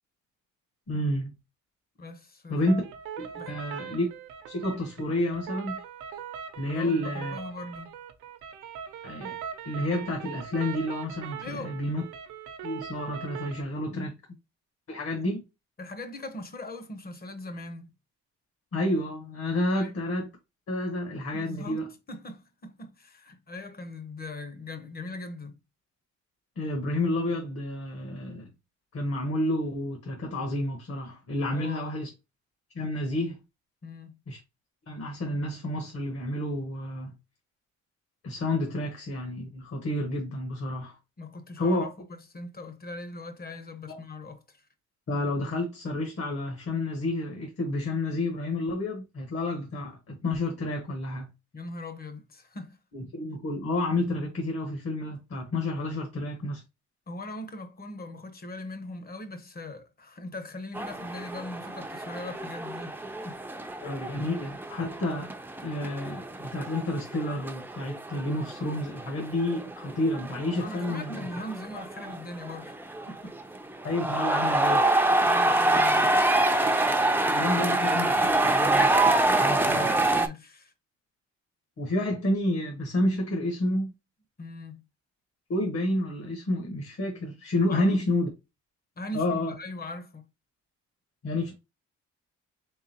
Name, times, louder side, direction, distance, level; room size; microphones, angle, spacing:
voice 1, 0.9-1.3 2.5-2.8 3.2-4.1 4.5-5.8 6.6-7.4 9.0-9.4 9.6-12.0 12.6-14.1 14.9-15.4 18.7-20.3 20.7-21.9 26.6-28.5 28.9-32.1 32.7-33.4 34.3-34.4 34.9-37.2 38.2-41.0 41.6-41.9 43.9-44.0 45.1-51.3 52.9-56.6 63.8-65.3 65.6-66.2 66.5-71.3 73.8-74.9 77.3-78.9 79.4-79.9 81.8-83.9 85.5-88.3 89.1-89.5 91.2-91.5, left 1 dB, 50° left, 1.2 m, -30 dB
voice 2, 2.0-2.6 3.4-3.6 6.7-7.9 11.4-11.8 13.9-14.1 15.1-15.3 15.8-17.9 19.7-19.9 21.3-25.6 31.5-31.9 33.8-34.2 41.2-42.1 42.3-44.7 51.5-52.8 57.1-63.0 63.2-63.4 70.6-73.4 75.2-76.2 79.3-80.7 84.4-84.8 87.7-88.0 89.0-90.3, left 2 dB, 30° left, 0.9 m, -40 dB
sound 1, 2.6-13.6, right 8 dB, 90° right, 0.8 m, -40 dB
sound 2, 60.7-80.3, right 2 dB, 5° right, 0.5 m, -26 dB
3.8 x 3.5 x 2.9 m
cardioid pair, 90°, 30 cm